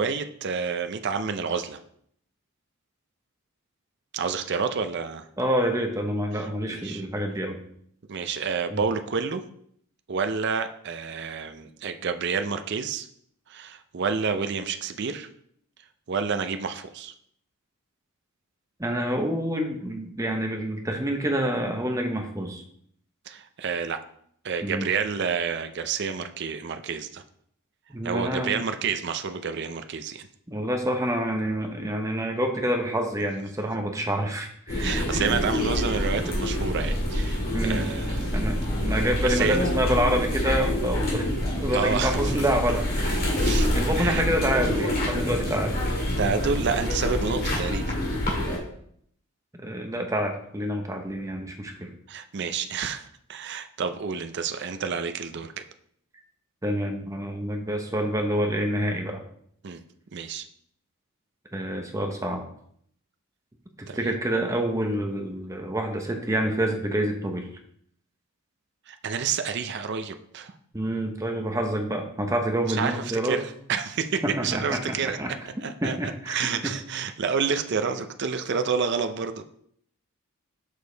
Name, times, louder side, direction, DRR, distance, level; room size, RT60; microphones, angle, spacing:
voice 1, 0.0-1.8 4.1-5.3 6.3-7.0 8.1-9.4 10.1-13.1 13.5-15.3 16.1-17.1 23.3-24.0 24.4-27.2 28.0-30.3 34.8-38.4 39.2-39.6 41.7-42.4 42.7-42.8 43.4-43.7 44.0-44.2 46.2-47.9 52.1-55.5 59.6-59.8 60.1-60.5 63.9-64.1 68.9-70.5 72.7-75.2 75.6-79.4, right 5 dB, 50° right, 8 dB, 0.5 m, -29 dB
voice 2, 5.4-7.6 8.7-8.8 18.8-22.6 24.6-24.9 27.9-28.6 30.5-34.9 37.5-37.9 38.3-38.6 38.8-41.3 41.6-43.2 43.7-45.8 49.5-51.9 56.6-59.2 61.5-62.4 63.8-67.5 70.7-73.4 74.2-75.3 75.8-76.7, right 1 dB, 15° right, 3 dB, 0.8 m, -27 dB
sound 1, 34.7-48.6, left 1 dB, 40° left, 2.1 m, -26 dB
6.5 x 5.2 x 3.9 m, 0.66 s
head